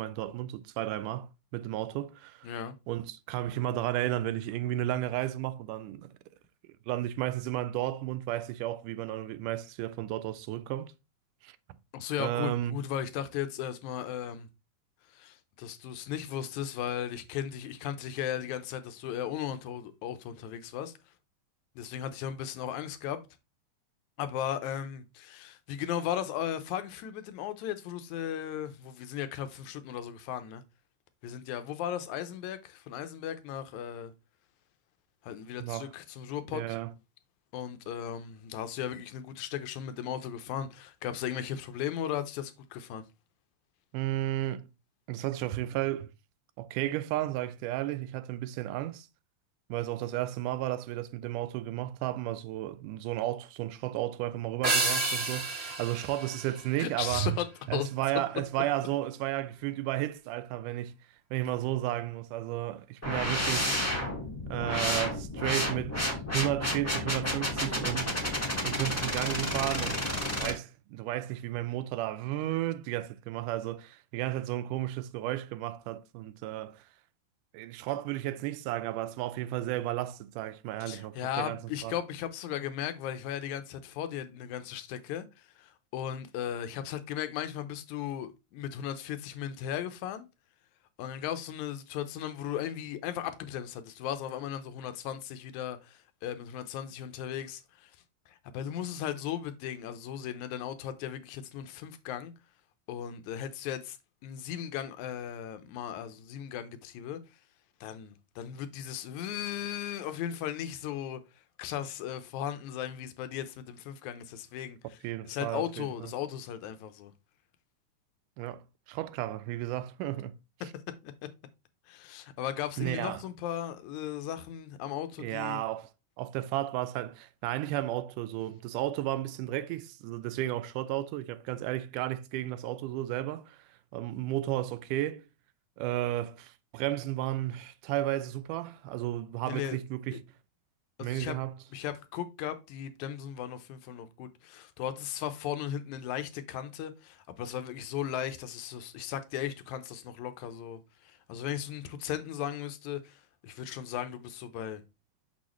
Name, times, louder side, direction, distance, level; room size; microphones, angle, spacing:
voice 1, 0.0-2.5 2.9-6.1 6.9-10.9 11.4-11.6 12.2-12.8 35.6-35.9 36.5-36.9 43.9-44.7 45.1-46.1 46.6-49.1 49.7-57.4 57.7-61.0 61.3-63.7 64.5-68.2 68.6-76.8 77.5-81.9 115.0-116.1 118.4-120.4 122.8-123.2 125.2-125.9 126.2-133.6 133.9-135.3 135.8-140.2 141.0-141.6, right 14 dB, 85° right, 2.1 m, -33 dB
voice 2, 2.4-2.8 11.9-14.5 15.1-20.9 21.8-23.2 24.2-30.6 31.2-34.1 35.2-36.8 37.5-43.0 56.8-57.5 57.7-57.9 80.8-90.3 91.0-97.9 98.3-102.3 102.9-104.0 104.2-107.2 107.8-111.2 111.6-114.8 115.3-117.1 120.6-120.7 121.0-121.1 121.9-125.6 139.4-139.8 140.1-140.2 141.0-141.4 141.7-154.8, left 10 dB, 75° left, 2.1 m, -36 dB
sound 1, 54.6-57.3, right 2 dB, 25° right, 1.7 m, -31 dB
sound 2, 63.0-70.5, left 1 dB, 10° left, 0.9 m, -31 dB
6.4 x 6.3 x 3.1 m
omnidirectional pair, 3.6 m